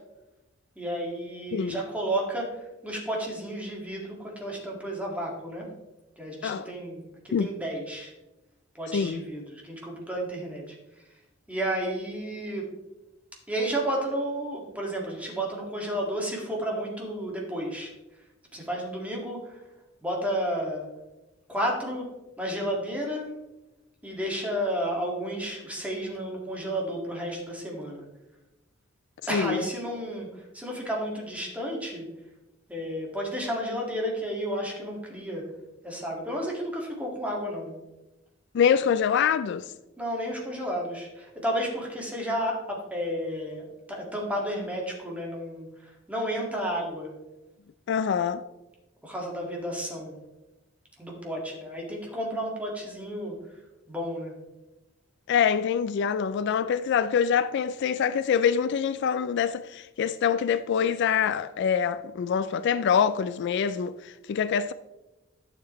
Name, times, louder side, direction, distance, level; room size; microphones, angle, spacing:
voice 1, 0.8-5.7 6.2-8.1 8.7-10.8 11.5-12.7 13.5-17.9 18.5-19.6 20.0-20.9 21.5-22.1 22.4-23.3 24.0-28.1 29.3-32.1 32.7-35.4 35.8-37.7 40.0-47.1 49.0-50.2 51.0-53.3 53.9-54.3, equal, 5° right, 1.9 m, -32 dB
voice 2, 29.3-29.6 38.5-39.7 47.9-48.4 55.3-64.7, left 7 dB, 60° left, 0.3 m, -25 dB
11.0 x 6.9 x 3.1 m
head